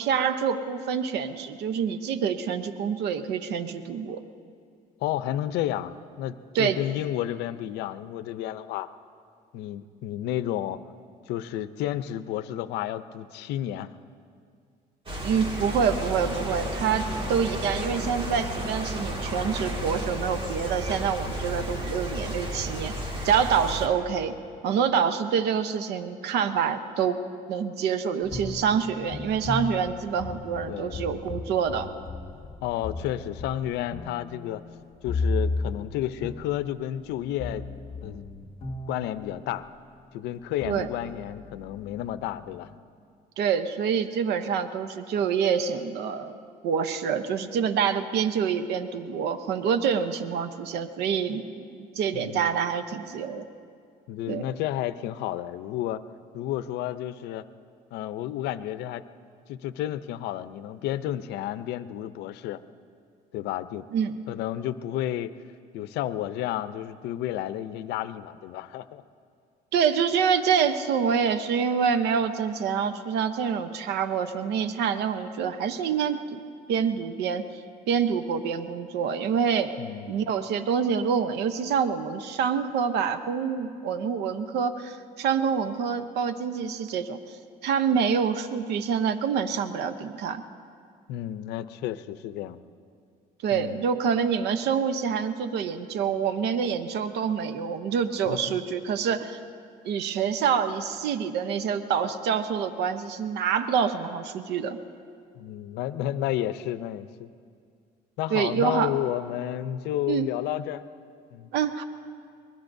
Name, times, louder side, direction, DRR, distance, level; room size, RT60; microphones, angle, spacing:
voice 1, 0.0-4.2 6.5-6.8 15.2-22.9 23.2-24.3 24.6-27.2 27.5-31.9 40.6-40.9 43.4-46.3 46.6-53.5 54.3-54.4 63.9-64.1 69.7-76.4 76.7-77.4 77.9-79.7 80.1-87.2 87.6-90.4 93.4-99.4 99.8-104.8 108.3-108.9 110.1-110.3 111.5-111.8, right 7 dB, 80° right, 10 dB, 0.8 m, -26 dB
voice 2, 5.0-8.9 9.5-10.8 11.3-13.9 30.7-31.0 32.6-34.6 35.0-37.7 38.0-38.3 38.9-39.6 40.1-42.7 52.1-52.6 54.1-56.0 56.3-57.4 57.9-59.0 59.5-62.6 63.3-63.9 64.3-65.3 65.7-69.0 79.8-80.2 91.1-92.6 93.5-93.8 98.3-98.6 105.4-107.3 108.2-110.8 111.3-111.5, left 12 dB, 90° left, 13 dB, 0.6 m, -31 dB
sound 1, 15.1-23.9, right 1 dB, 30° right, 2.1 m, -32 dB
sound 2, 28.2-39.7 40.4-42.8, left 3 dB, 35° left, 1.6 m, -35 dB
23.5 x 20.0 x 2.7 m, 2.2 s
cardioid pair, 110°, 17 cm